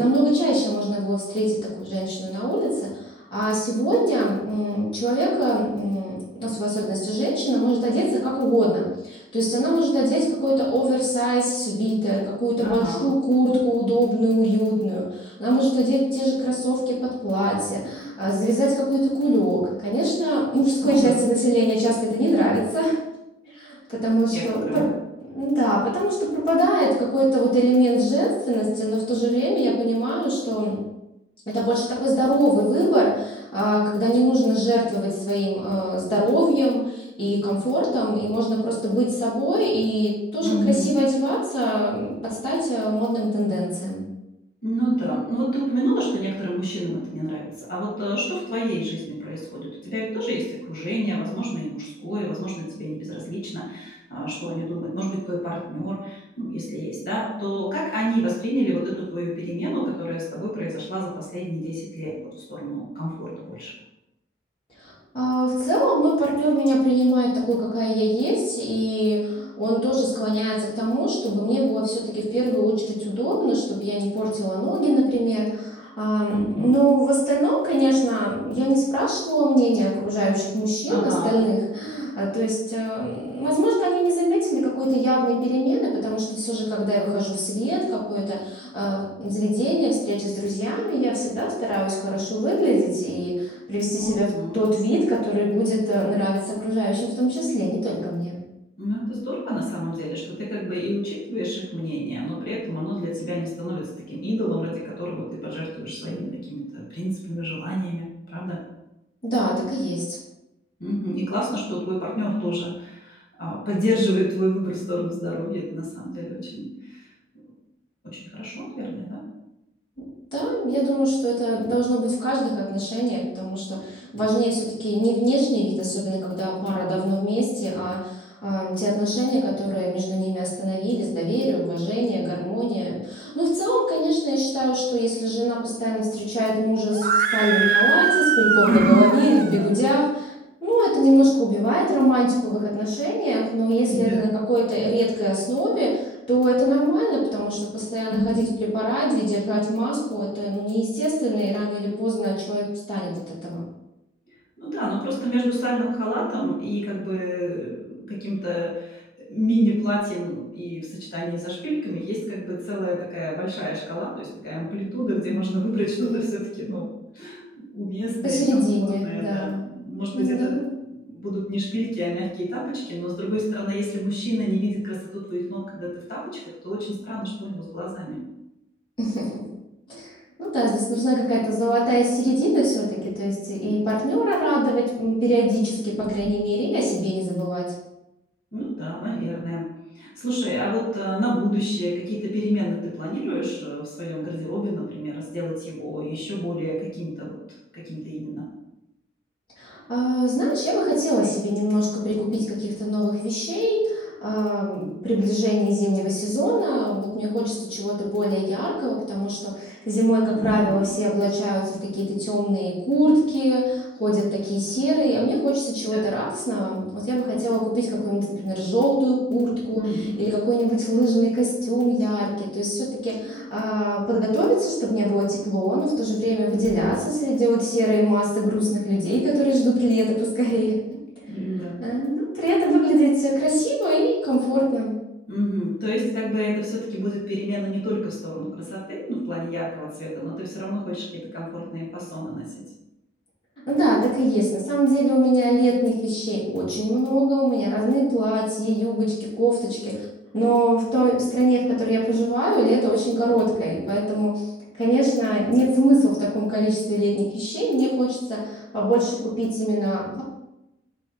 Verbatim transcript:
Намного чаще можно было встретить такую женщину на улице, а сегодня человека, ну, в особенности женщина, может одеться как угодно. То есть она может одеть какой-то оверсайз свитер, какую-то ага. большую куртку удобную, уютную. Она может одеть те же кроссовки под платье, завязать какой-то кулек. Конечно, мужской части населения часто это не нравится, потому что... Да, потому что пропадает какой-то вот элемент женственности, но в то же время я понимаю, что это больше такой здоровый выбор, когда не нужно жертвовать своим здоровьем и комфортом, и можно просто быть собой и тоже mm-hmm. красиво одеваться под стать модным тенденциям. Ну да, ну вот ты упомянула, что некоторым мужчинам это не нравится, а вот э, что в твоей жизни происходит? У тебя ведь тоже есть окружение, возможно, и мужское, возможно, тебе не безразлично, а, что они думают, может быть, твой партнер, ну, если есть, да, то как они восприняли вот эту твою перемену, которая с тобой произошла за последние десять лет, вот в сторону комфорта больше? А, В целом, мой партнер меня принимает такой, какая я есть, и он тоже склоняется к тому, чтобы мне было все-таки в первую очередь удобно, чтобы я не портила ноги, например. А, Но в остальном, конечно, я не спрашивала мнения окружающих мужчин, Ага, остальных. А, То есть, э, возможно, они не заметили какой-то явной перемены, потому что все же, когда я выхожу в свет, какое-то э, заведение, встреча с друзьями, я всегда стараюсь хорошо выглядеть и привести себя в Мгм. тот вид, который будет э, нравиться окружающим в том числе, не только мне. Ну, это здорово на самом деле, что ты как бы и учитываешь их мнение, но при этом оно для тебя не становится таким идолом, ради которого ты пожертвуешь своими какими-то принципами, желаниями, правда? Да, так и есть. Мгм. И классно, что твой партнер тоже а, поддерживает твой выбор в сторону здоровья. Это на самом деле очень, очень хорошо, наверное, да? Да, я думаю, что это должно быть в каждых отношениях, потому что важнее все-таки не внешний вид, особенно когда пара давно вместе, а, а, те отношения, которые между ними остановились, доверие, уважение, гармония. Ну, в целом, конечно, я считаю, что если жена постоянно встречает мужа в спальном халате, с кульком на голове или в бегудях, ну, это немножко убивает романтику в их отношениях, но если это на какой-то редкой основе, то это нормально, потому что постоянно ходить при параде и держать маску, это ну, неестественно, и рано или поздно человек устанет от этого. Ну да, но просто между сальным халатом и как бы каким-то мини-платьем и в сочетании со шпильками есть как бы целая такая большая шкала, то есть такая амплитуда, где можно выбрать что-то все-таки, ну, уместное и Посередине, комфортное, да. да. Может быть, это Мгм. будут не шпильки, а мягкие тапочки, но с другой стороны, если мужчина не видит красоту твоих ног, когда ты в тапочках, то очень странно, что у него с глазами. Ну да, здесь нужна какая-то золотая середина все-таки, то есть и партнера радовать м, периодически, по крайней мере, и о себе не забывать. Ну да, наверное. Слушай, а вот э, на будущее какие-то перемены ты планируешь э, в своем гардеробе, например, сделать его еще более каким-то вот каким-то именно? А, Знаешь, я бы хотела себе немножко прикупить каких-то новых вещей, а, приближение зимнего сезона. Вот мне хочется чего-то более яркого, потому что зимой, как правило, все облачаются в какие-то темные куртки, ходят такие серые, а мне хочется чего-то радостного. Вот я бы хотела купить какую-нибудь, например, желтую куртку или Мгм. какой-нибудь лыжный костюм яркий. То есть все-таки подготовиться, чтобы мне было тепло, но в то же время выделяться среди вот серой массы грустных людей, которые ждут лета поскорее. Да. А, ну, при этом выглядеть красиво и комфортно. Мгм. То есть, как бы это все-таки будет перемена не только в сторону красоты, ну, в плане яркого цвета, но ты все равно хочешь какие-то комфортные фасоны носить. Да, так и есть. На самом деле у меня летних вещей очень много. У меня разные платья, юбочки, кофточки. Но в той стране, в которой я проживаю, лето очень короткое. И поэтому, конечно, нет смысла в таком количестве летних вещей. Мне хочется побольше купить именно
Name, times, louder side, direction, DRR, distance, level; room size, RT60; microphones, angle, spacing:
voice 1, 0.0-23.0 23.5-24.8 25.3-30.8 31.5-44.1 64.8-94.3 94.5-98.4 109.2-110.2 120.3-137.1 137.3-140.3 140.6-153.6 166.0-166.3 168.2-169.6 170.1-170.7 179.0-179.4 179.9-180.1 180.4-187.7 199.6-219.9 220.2-230.8 231.8-234.9 243.7-250.1 250.3-254.5 254.8-260.2, right 1 dB, 30° left, -8 dB, 2.2 m, -22 dB
voice 2, 12.6-13.1 20.8-21.2 24.1-24.8 40.4-40.9 44.6-63.7 76.3-76.7 80.9-81.4 94.0-94.6 98.8-108.6 110.8-117.0 118.1-119.2 138.6-139.1 143.8-144.2 148.1-148.4 154.6-159.0 159.3-166.9 167.1-178.2 186.0-186.3 188.5-189.7 189.9-197.3 197.7-198.4 210.3-210.9 215.9-216.0 219.7-220.2 226.5-227.0 231.3-231.8 235.3-242.6, equal, 55° left, -5 dB, 2.5 m, -28 dB
Screaming, 136.9-139.7, right 6 dB, 50° right, 0.3 m, -21 dB
5.3 x 4.9 x 4.5 m, 0.90 s
head